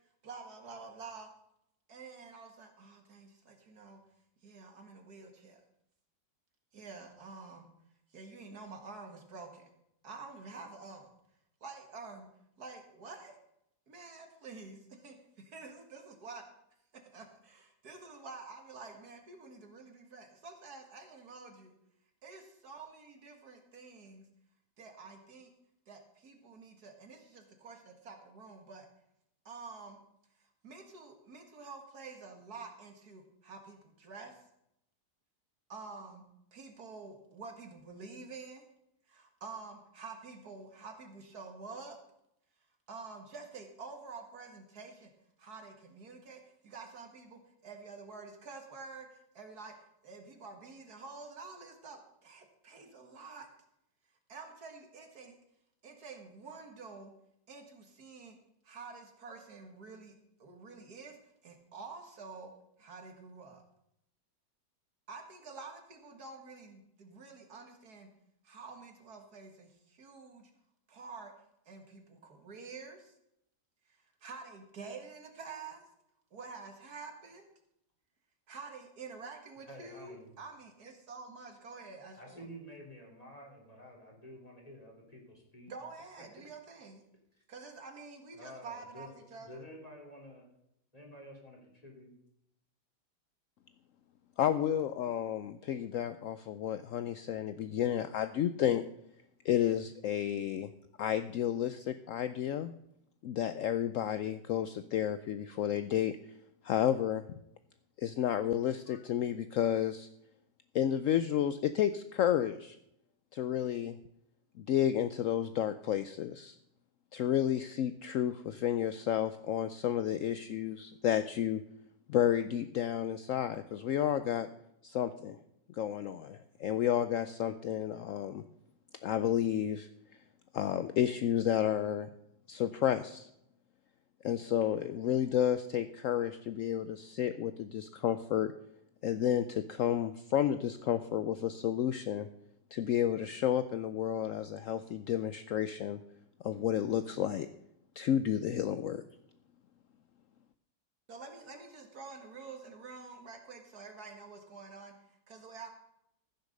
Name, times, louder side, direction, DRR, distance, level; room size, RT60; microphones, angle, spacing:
voice 1, 0.2-1.3 1.9-4.0 4.4-5.6 6.7-7.7 8.1-9.7 10.0-11.1 11.6-12.3 12.6-13.4 13.9-16.4 17.1-21.7 22.2-24.3 24.8-25.5 25.9-28.9 29.5-30.0 30.4-34.4 35.7-36.2 36.5-38.6 39.1-42.0 42.9-45.1 45.4-53.5 54.3-55.4 55.8-57.1 57.5-58.4 58.6-62.5 62.8-63.6 65.1-68.1 68.4-70.5 70.9-71.3 71.7-73.2 73.9-75.9 76.3-77.4 78.5-82.5 85.7-87.0 87.5-89.6 151.1-155.7, right 4 dB, 60° right, 4 dB, 2.1 m, -48 dB
voice 2, 79.7-80.3 82.1-85.7 88.3-90.5 90.9-92.1, equal, 20° left, -1 dB, 3.2 m, -50 dB
voice 3, 94.4-98.8 99.4-100.7 101.0-102.7 103.2-106.2 106.6-107.2 108.0-110.1 110.7-112.8 113.3-114.0 114.6-116.6 117.1-121.6 122.1-124.5 124.8-125.4 125.7-128.4 129.0-129.9 130.5-132.1 132.5-133.3 134.2-138.5 139.0-142.3 142.7-146.0 146.4-147.5 148.0-149.0, left 10 dB, 75° left, 11 dB, 0.7 m, -31 dB
14.5 x 6.6 x 6.5 m, 0.79 s
omnidirectional pair, 1.9 m